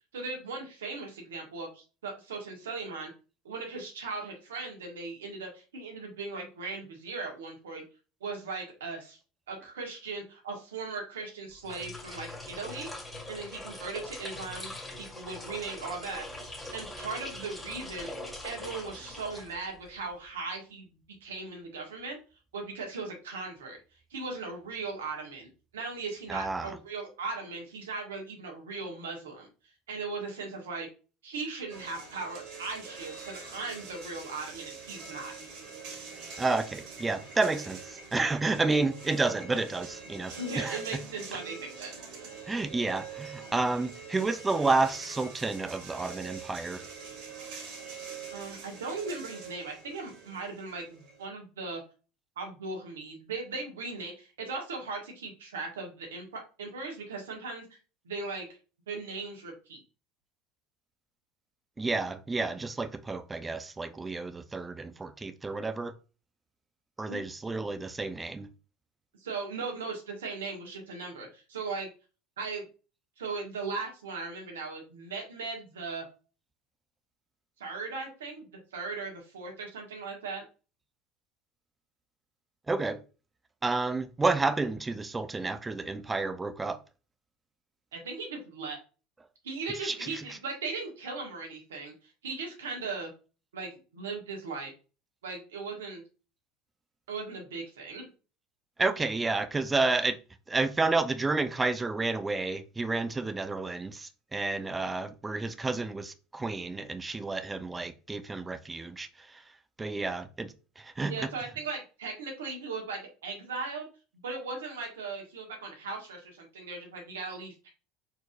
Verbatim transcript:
So there's one famous example of So- Sosin Suleiman, one of his childhood friends, and they ended up he ended up being like Grand Vizier at one point, was like a s- a Christian, a former Christian slave from like Italy, and then he converted to Islam. He was renamed all that. And part of the reason everyone was so mad with how high he became in the government was because he was a convert. He wasn't a real Ottoman. Not only is he not a Ah, real Ottoman, he's not really even a real Muslim. And it was a sense of like, he shouldn't have power, I should, because I'm the real Ottoman and he's not. ah, okay. Yeah, that makes sense. I mean, it doesn't, but it does, you know. Yeah, it makes sense why they think that. Yeah. Um, who was the last sultan of the Ottoman Empire? Um, I don't remember his name. I think it might have been like one of the Abdul Hamid. They they rename. It's also hard to keep track of the emper emperors because sometimes they like their names repeat. Yeah, yeah, just like the Pope, I guess, like Leo the Third and Fourteenth or whatever. Or are they just literally the same name? So no, no, it's the same name, was just a number. So like I, so the last one I remember now is Mehmed the third, I think, the third or the fourth or something like that. Okay. Um, what happened to the Sultan after the empire broke up? I think he just left. He either just he like they didn't kill him or anything. He just kind of like lived his life. Like it wasn't it wasn't a big thing. Okay, yeah, because uh, I, I found out the German Kaiser ran away. He ran to the Netherlands, and uh, where his cousin was queen, and she let him like gave him refuge. But yeah, it's Yeah, so I think like technically he was like exiled, but it wasn't like a he was like on house arrest or something. They're just like you gotta leave.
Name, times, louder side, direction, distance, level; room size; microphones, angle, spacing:
voice 1, 0.1-3.1 3.4-7.8 8.2-9.2 9.5-12.9 13.3-14.7 15.0-16.2 16.7-18.1 18.4-22.2 22.5-23.8 24.1-29.5 29.9-30.9 31.2-35.3 40.3-41.9 48.3-51.8 52.4-57.8 58.0-58.5 58.9-59.8 67.0-67.2 69.2-71.9 72.4-72.7 73.2-76.1 77.6-80.4 87.9-88.8 89.4-93.1 93.5-94.7 95.2-96.0 97.1-98.1 111.0-113.9 114.2-117.7, right 4 dB, 75° right, 1.7 m, -38 dB
sound 1, 11.5-20.0, left 1 dB, 10° left, 2.0 m, -42 dB
voice 2, 26.3-26.8 36.4-41.0 41.3-41.4 42.5-46.8 61.8-65.9 67.0-68.5 82.7-83.0 83.6-86.8 89.7-90.4 98.8-100.2 100.5-109.4 109.8-111.6, right 3 dB, 15° right, 0.6 m, -30 dB
sound 2, 31.7-51.3, right 5 dB, 55° right, 2.4 m, -45 dB
4.6 x 4.0 x 2.6 m
figure-of-eight pair, 70°, 0 cm